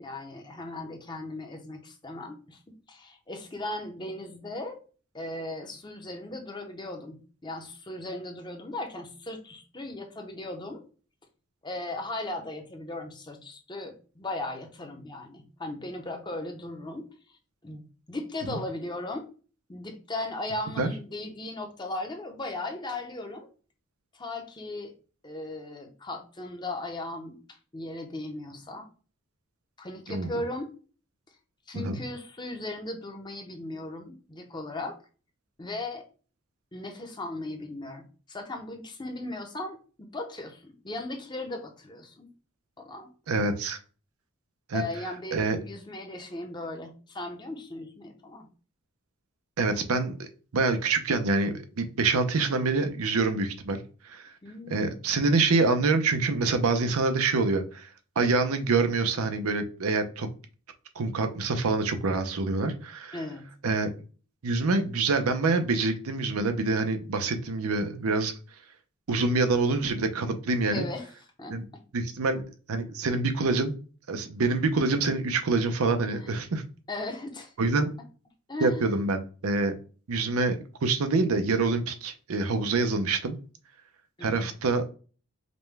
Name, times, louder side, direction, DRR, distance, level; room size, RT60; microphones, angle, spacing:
voice 1, 0.0-4.8 5.1-10.8 11.6-17.1 17.6-19.2 19.7-23.5 24.1-24.9 25.2-28.9 29.8-30.7 31.7-35.0 35.6-36.0 36.7-42.3 42.8-43.1 44.7-48.5 54.4-55.0 63.1-63.5 70.7-71.1 71.4-71.6 76.1-76.3 76.9-77.5 78.5-78.8 84.2-84.5, left 2 dB, 20° left, 4 dB, 0.7 m, -37 dB
voice 2, 43.3-43.8 44.7-44.8 45.3-45.6 49.6-53.8 54.0-54.3 54.7-57.9 58.2-60.3 61.0-63.2 63.6-63.9 64.4-68.3 69.1-70.8 71.5-71.6 71.9-72.4 72.7-73.8 74.1-76.6 77.6-77.9 78.6-79.7 80.1-83.4 84.2-84.9, right 3 dB, 85° right, 8 dB, 0.6 m, -26 dB
5.2 x 2.2 x 3.3 m, 0.37 s
head